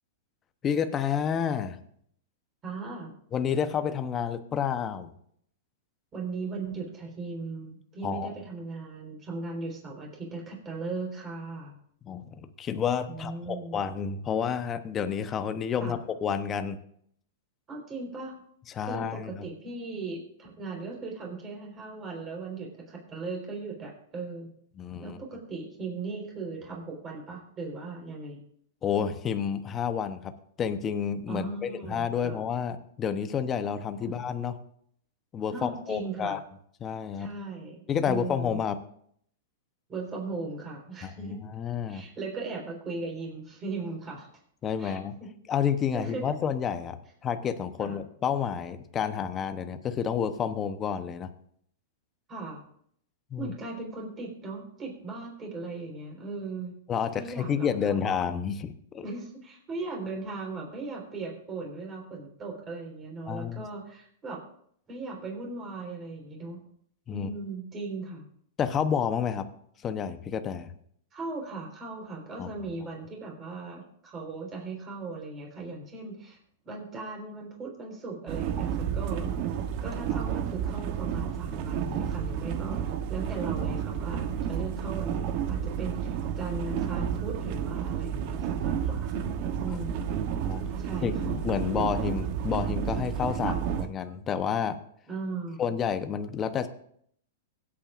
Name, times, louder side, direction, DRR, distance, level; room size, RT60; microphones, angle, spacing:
voice 1, 0.6-1.8 3.3-5.1 8.0-8.3 12.0-16.8 18.7-19.5 24.8-25.2 28.8-30.3 30.6-34.6 35.3-36.4 36.8-37.3 37.9-38.8 41.0-42.1 44.6-45.2 45.5-47.0 47.2-51.3 53.3-53.5 56.9-59.0 63.3-63.6 67.1-67.3 68.6-69.5 69.8-70.7 72.4-72.5 89.7-89.8 90.4-90.6 91.0-94.8 95.6-96.7, left 7 dB, 20° left, 9 dB, 0.8 m, -30 dB
voice 2, 2.6-3.1 6.1-11.7 13.1-13.8 15.8-15.9 17.7-18.4 18.8-24.5 25.0-28.4 31.3-32.4 34.0-34.1 35.5-36.4 37.1-38.6 39.9-41.4 41.9-44.3 44.8-45.3 45.9-46.3 47.8-48.0 52.3-52.6 53.4-56.7 57.1-58.1 59.0-64.4 64.9-66.6 67.1-68.3 71.1-76.4 76.6-79.4 79.8-89.2 89.6-90.2 90.8-91.3 93.4-93.6 95.1-95.6, right 3 dB, 20° right, -1 dB, 4.2 m, -38 dB
sound 1, 78.3-93.9, right 8 dB, 45° right, 0.9 m, -31 dB
24.0 x 8.6 x 2.5 m, 0.65 s
hypercardioid pair, 150°, 0 cm